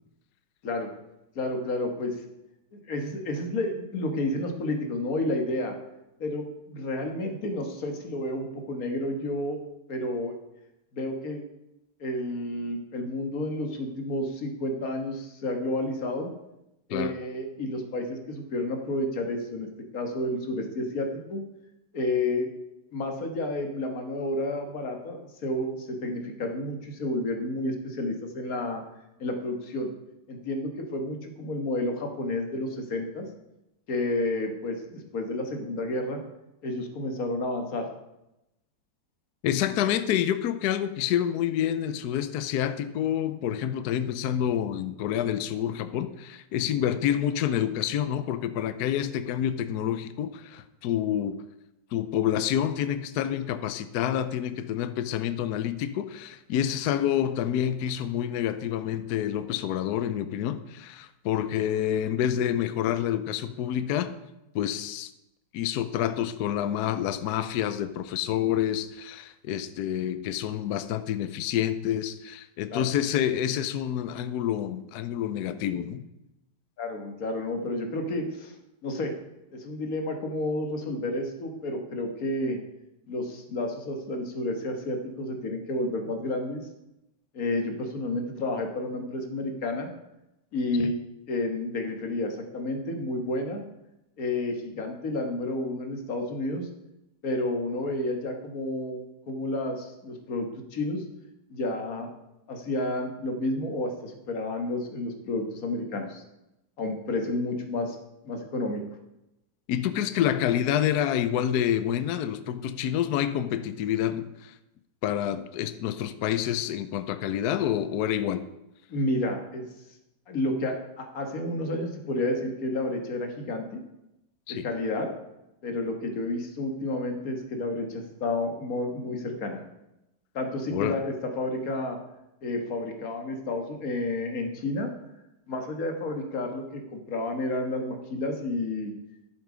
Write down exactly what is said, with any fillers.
Claro, claro, claro, pues es- eso es le- lo que dicen los políticos, ¿no? Y la idea, pero realmente no sé si lo veo un poco negro yo, pero veo que el, el mundo en los últimos cincuenta años se ha globalizado, Claro, eh, y los países que supieron aprovechar esto, en este caso el sureste asiático, eh, más allá de la mano de obra barata, se, se tecnificaron mucho y se volvieron muy especialistas en la, en la producción. Entiendo que fue mucho como el modelo japonés de los sesentas, que pues después de la Segunda Guerra ellos comenzaron a avanzar. exactamente. Y yo creo que algo que hicieron muy bien el sudeste asiático, por ejemplo, también pensando en Corea del Sur, Japón, es invertir mucho en educación, ¿no? Porque para que haya este cambio tecnológico, tu, tu población tiene que estar bien capacitada, tiene que tener pensamiento analítico, y ese es algo también que hizo muy negativamente López Obrador, en mi opinión, porque en vez de mejorar la educación pública, pues hizo tratos con la ma- las mafias de profesores, este, que son bastante ineficientes. Claro. Entonces, ese, ese es un ángulo, ángulo negativo, ¿no? Claro, claro, no, pero yo creo que, no sé, es un dilema cómo resolver esto, pero creo que los lazos hasta el sureste asiático se tienen que volver más grandes. Eh, yo personalmente trabajé para una empresa americana Sí. y en, de grifería, exactamente, muy buena, eh, gigante, la número uno en Estados Unidos, pero uno veía ya como, como las, los productos chinos ya hacían lo mismo o hasta superaban los, los productos americanos a un precio mucho más, más económico. ¿Y tú crees que la calidad era igual de buena de los productos chinos? ¿No hay competitividad para es- nuestros países en cuanto a calidad o, o era igual? Mira, es lo que a- a- hace unos años se podría decir que la brecha era gigante de Sí. calidad, pero lo que yo he visto últimamente es que la brecha está muy, muy cercana. Tanto sí que la, Ahora, esta fábrica eh, fabricaba en Estados Unidos, en China, más allá de fabricar, lo que compraban eran las maquilas y,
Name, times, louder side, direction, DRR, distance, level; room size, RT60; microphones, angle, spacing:
voice 1, 1.4-2.2 2.7-5.8 6.2-9.6 9.9-10.3 10.9-11.4 12.0-16.3 16.9-19.7 19.9-21.4 21.9-22.5 22.9-28.8 29.2-29.9 30.3-33.3 33.9-36.2 36.6-37.9 72.7-72.8 76.8-78.6 78.8-79.1 79.5-82.6 83.1-86.7 87.3-89.9 90.5-91.0 91.3-93.6 94.2-96.7 97.2-101.0 101.5-102.1 102.5-106.2 106.8-108.0 108.2-108.8 118.9-119.7 120.3-123.8 124.6-125.1 125.6-129.6 130.4-132.0 132.4-134.9 135.5-138.9, left 2 dB, 50° left, 4 dB, 1.7 m, -30 dB
voice 2, 39.4-51.4 51.9-64.1 64.5-65.1 65.5-76.1 90.8-90.9 109.7-114.5 115.0-118.4 124.5-124.7 130.7-131.0, left 10 dB, 70° left, 12 dB, 1.0 m, -28 dB
11.0 x 7.4 x 4.9 m, 0.90 s
omnidirectional pair, 2.1 m